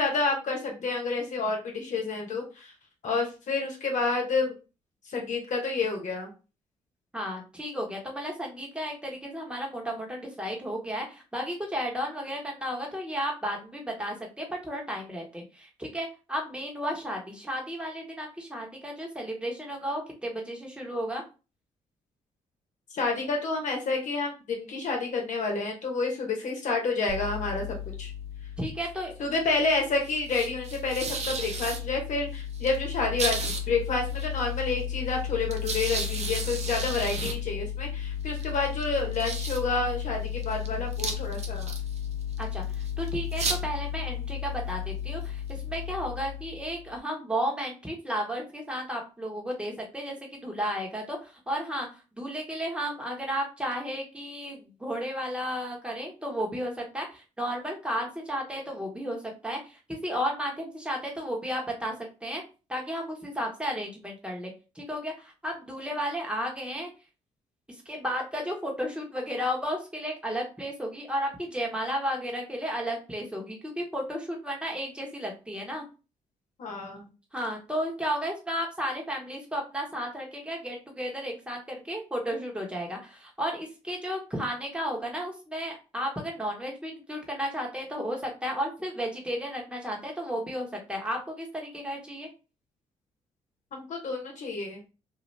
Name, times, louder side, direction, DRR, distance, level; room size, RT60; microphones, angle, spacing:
voice 1, 0.0-2.7 3.0-4.5 5.0-6.3 22.9-28.1 29.2-41.7 76.6-77.0 93.7-94.8, left 3 dB, 65° left, 1 dB, 1.1 m, -29 dB
voice 2, 7.1-21.2 28.6-29.1 42.4-51.9 52.2-61.9 62.2-62.4 62.7-66.9 67.8-75.8 77.3-92.3, equal, 5° right, 0 dB, 1.3 m, -33 dB
sound 1, 27.1-47.0, left 4 dB, 50° right, 0.7 m, -33 dB
2.7 x 2.4 x 3.3 m, 0.32 s
supercardioid pair, 55°, 14 cm